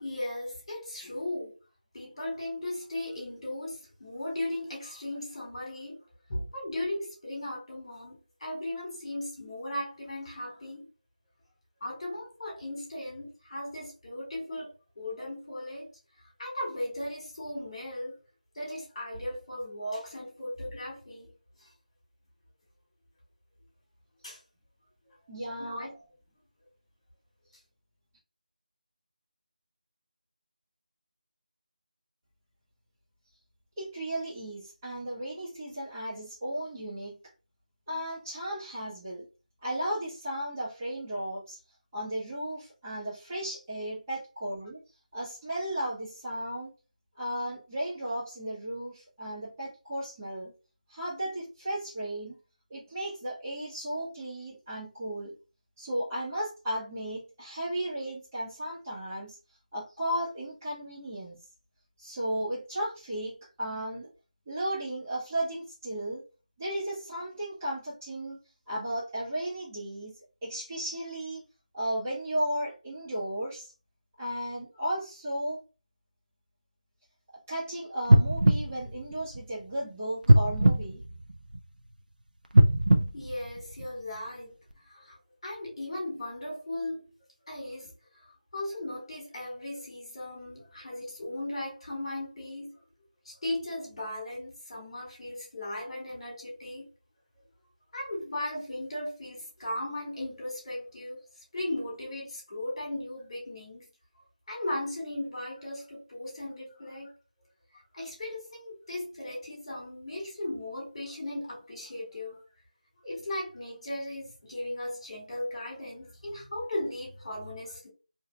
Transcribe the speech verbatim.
Yes, it's true. People tend to stay indoors more during extreme summer heat, but during spring autumn, everyone seems more active and happy. Autumn, for instance, has this beautiful golden foliage, and the weather is so mild that it's ideal for walks and photography. Yeah, it really is, and the rainy season adds its own unique and charm as well. I love the sound of raindrops on the roof and the fresh air pet coral. A smell of the sound and raindrops in the roof and the pet core smell. After the first rain, it makes the air so clean and cool. So I must admit, heavy rains can sometimes uh, cause inconvenience. So with traffic and loading a flooding still, there is a something comforting about a rainy days, especially uh, when you're indoors, and also catching a movie when indoors with a good book or movie. Yes, you're right. And even wonderful is also notice every season has its own rhythm and pace. It teaches balance. Summer feels live and energetic, and while winter feels calm and introspective, spring motivates growth and new beginnings, and monsoon invites us to pause and reflect. Experiencing this rhythm makes me more patient and appreciative. It's like nature is giving us gentle guidance in how to live harmoniously.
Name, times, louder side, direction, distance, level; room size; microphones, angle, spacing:
voice 1, 0.0-1.5 1.9-6.0 6.3-10.9 11.8-15.9 16.4-18.2 18.5-21.3 21.6-21.7 24.2-24.4 25.1-25.2 25.6-26.1 83.1-84.5 84.8-85.2 85.4-87.1 87.5-92.8 93.2-96.9 97.9-103.9 104.5-107.1 107.7-112.4 113.0-117.9, left 1 dB, 45° left, 1.9 m, -37 dB
voice 2, 25.3-25.9 33.8-37.2 37.9-39.2 39.6-41.6 41.9-44.8 45.1-46.7 47.2-50.5 50.9-52.4 52.7-55.3 55.8-59.4 59.7-61.4 62.0-64.1 64.5-66.2 66.6-68.4 68.7-70.1 70.4-71.4 71.7-73.7 74.2-75.6 77.5-81.0, right 1 dB, 15° right, 1.5 m, -35 dB
sound 1, 78.1-79.7 80.2-81.8 82.5-84.2 84.7-84.8, right 1 dB, 85° right, 0.7 m, -22 dB
3.8 x 2.8 x 2.2 m
figure-of-eight pair, 175°, 5 cm